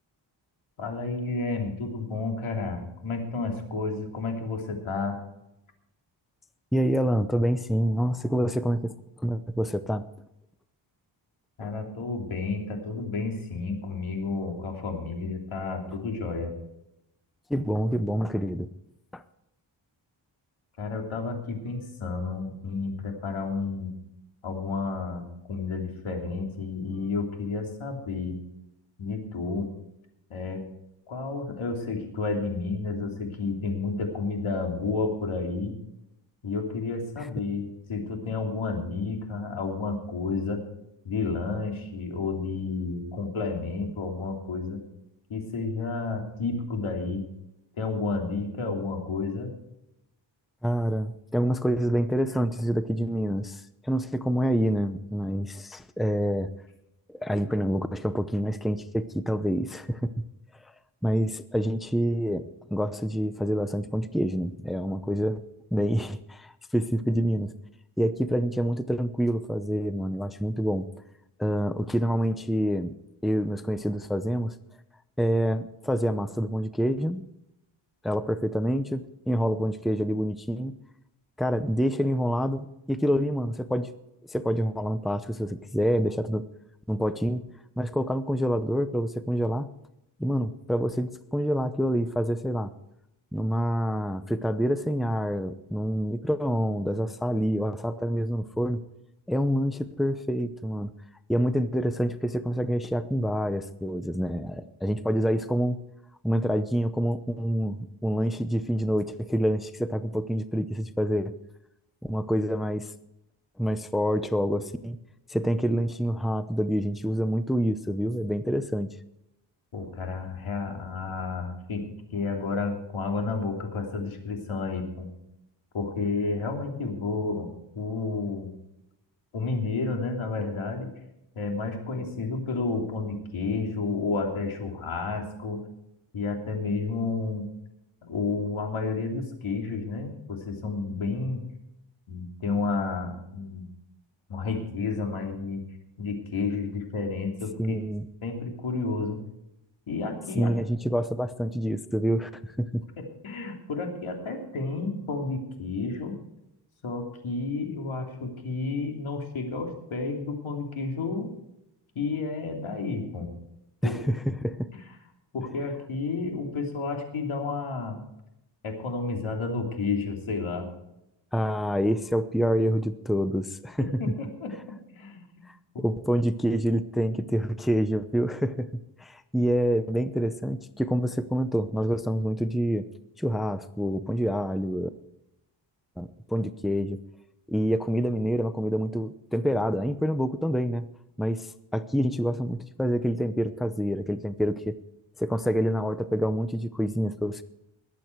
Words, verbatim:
Fala aí, Guilherme, tudo bom, cara? Como é que estão as coisas? Como é que você tá? E aí, Alan, tô bem sim. Nossa, e com você, como é que, como é que você tá? Cara, tô bem, tá tudo bem sim, comigo, com a família, tá tudo jóia. Que bom, que bom, meu querido. Cara, eu tava aqui pensando em preparar um, alguma comida diferente e eu queria saber de tu, é, qual, eu sei que tu é de Minas, eu sei que tem muita comida boa por aí. E eu queria saber se tu tem alguma dica, alguma coisa de lanche ou de complemento, alguma coisa que seja típico daí. Tem alguma dica, alguma coisa? Cara, tem algumas coisas bem interessantes daqui de Minas. Eu não sei como é aí, né? Mas é, aí em Pernambuco acho que é um pouquinho mais quente que aqui, talvez. Mas a gente gosta de fazer bastante pão de queijo, né? É uma coisa bem específica de Minas. E aqui pra gente é muito tranquilo fazer, mano. Eu acho muito bom. Ah, o que normalmente eu e meus conhecidos fazemos é fazer a massa do pão de queijo, ela perfeitamente, enrola o pão de queijo ali bonitinho. Cara, deixa ele enrolado e aquilo ali, mano, você pode, você pode enrolar no plástico se você quiser, deixar tudo num potinho, mas colocar no congelador para você congelar. E, mano, para você descongelar aquilo ali, fazer, sei lá, numa fritadeira sem ar, num micro-ondas, assar ali, ou assar até mesmo no forno, é um lanche perfeito, mano. E é muito interessante porque você consegue rechear com várias coisas, né? A gente pode usar isso como uma entradinha, como um, um lanche de fim de noite, aquele lanche que você tá com um pouquinho de preguiça de fazer uma coisa mais, mais forte ou algo assim. Você tem aquele lanchinho rápido ali, a gente usa muito isso, viu? É bem interessante. Pô, cara, rea- a- fiquei agora com água na boca com essa descrição aí, pô. Porque realmente vou, o, o mineiro, né, na verdade, é mais conhecido pelo pão de queijo ou até churrasco e até mesmo o, a maioria dos queijos, né? Vocês são bem, tem uma, uma riqueza mais de, de queijos diferentes. Eu fiquei Sim, sempre curioso. E aqui, sim, a gente gosta bastante disso, viu? por aqui até tem pão de queijo, só que eu acho que não chega aos pés do pão de queijo que é daí, pô. Por- Porque aqui o pessoal acha que dá uma economizada no queijo, sei lá. Ah, esse é o pior erro de todos. O pão de queijo, ele tem que ter o queijo, viu? E é bem interessante, porque como você comentou, nós gostamos muito de churrasco, pão de alho, pão de queijo. E a comida mineira é uma comida muito temperada, aí em Pernambuco também, né? Mas aqui a gente gosta muito de fazer aquele tempero caseiro, aquele tempero que você consegue ali na horta pegar um monte de coisinhas para você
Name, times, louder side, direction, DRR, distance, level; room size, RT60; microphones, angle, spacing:
voice 1, 0.8-5.2 11.6-16.5 20.8-23.9 24.4-28.4 29.0-29.7 30.3-30.6 31.1-35.8 36.4-40.6 41.0-44.8 45.3-47.2 47.8-49.5 119.7-121.8 122.1-125.1 125.7-128.5 129.3-130.9 131.3-135.6 136.1-137.5 138.0-141.4 142.1-143.7 144.3-145.6 146.0-147.8 148.2-149.2 149.9-150.5 153.0-156.1 156.8-161.3 161.9-163.3 163.8-164.0 165.3-168.0 168.6-170.7 173.8-174.5 174.9-175.2 175.7-175.8, left 4 dB, 80° left, 2 dB, 3.1 m, -31 dB
voice 2, 6.7-10.0 11.6-11.7 17.5-18.7 19.1-19.2 37.2-37.3 50.6-56.5 57.1-60.1 61.0-65.4 65.7-67.5 68.0-70.9 71.4-72.9 73.2-74.5 75.2-77.2 78.0-80.8 81.4-83.9 84.3-86.4 86.9-87.4 87.8-89.7 90.2-92.7 93.3-98.8 99.3-100.9 101.3-105.8 106.2-111.3 112.0-112.9 113.6-115.0 115.3-118.9 147.6-148.0 150.3-152.8 163.8-164.7 171.3-174.0 175.5-182.8 183.2-184.9 186.0-187.0 187.5-190.8 191.2-194.8 195.2-197.4, equal, ahead, 11 dB, 0.7 m, -27 dB
21.5 x 8.6 x 4.6 m, 0.87 s
wide cardioid pair, 90°, 47 cm